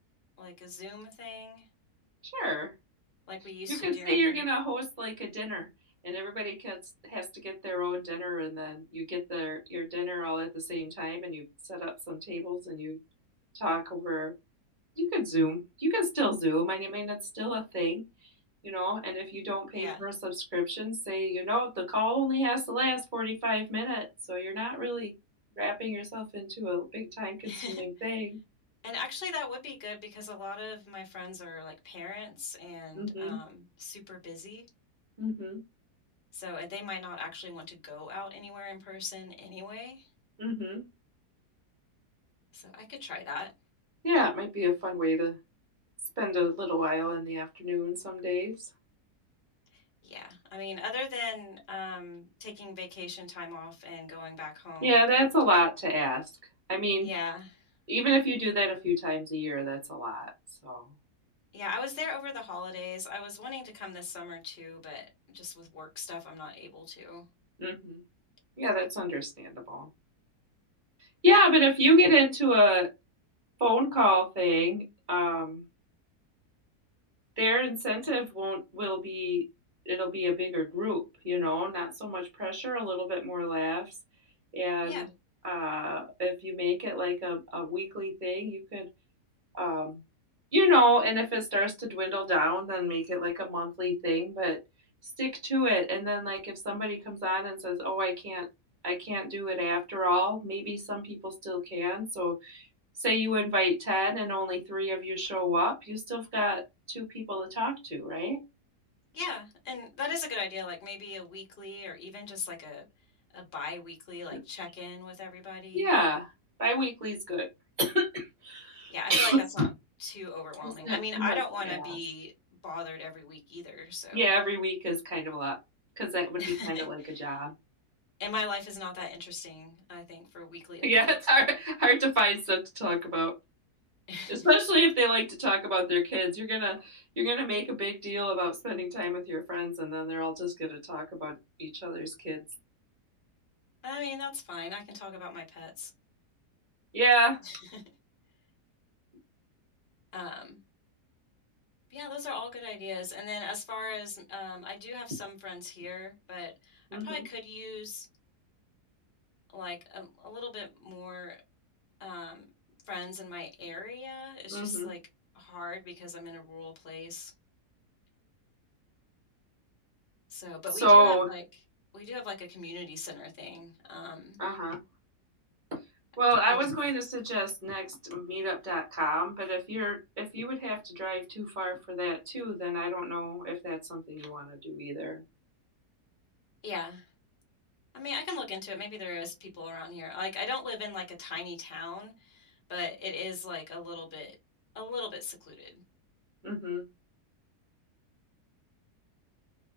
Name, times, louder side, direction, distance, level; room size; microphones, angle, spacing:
voice 1, 0.4-1.6 3.3-4.4 19.7-20.0 27.4-27.8 28.8-34.6 36.3-40.1 42.5-43.5 49.7-55.0 57.0-57.6 61.5-65.1 65.3-67.2 84.8-85.1 109.1-112.9 113.3-115.9 118.9-119.7 120.0-122.3 122.6-124.3 126.4-127.4 128.2-131.1 134.1-134.5 143.8-145.9 147.4-147.8 150.1-150.6 151.9-158.1 159.5-161.4 162.0-162.4 162.9-165.0 165.3-167.3 170.3-171.4 171.9-174.4 176.5-176.6 186.6-187.0 187.9-194.3 194.7-195.8, left 4 dB, 45° left, 1.1 m, -39 dB
voice 2, 2.3-2.7 3.7-5.7 6.0-6.8 7.0-11.4 11.7-13.0 13.5-14.3 15.0-18.0 18.6-25.1 25.6-28.4 32.9-33.4 35.2-35.6 40.4-40.8 44.0-45.3 46.2-48.5 54.8-56.2 56.7-57.1 57.9-60.3 60.6-60.8 67.6-68.0 68.6-69.9 71.2-72.9 73.6-74.8 75.1-75.6 77.4-79.4 79.9-83.9 84.5-85.0 85.4-88.9 89.5-90.0 90.5-94.6 95.2-98.5 98.8-102.7 103.0-106.6 106.9-108.4 114.3-114.4 115.7-116.3 116.6-117.5 117.8-119.7 120.6-121.4 121.6-121.8 124.1-125.6 126.0-127.5 130.8-133.3 134.3-141.3 141.6-142.4 146.9-147.4 156.9-157.2 164.5-164.9 170.7-171.3 174.4-174.8 176.2-185.2 196.4-196.8, equal, 40° right, 0.8 m, -29 dB
2.5 x 2.4 x 2.2 m
omnidirectional pair, 1.7 m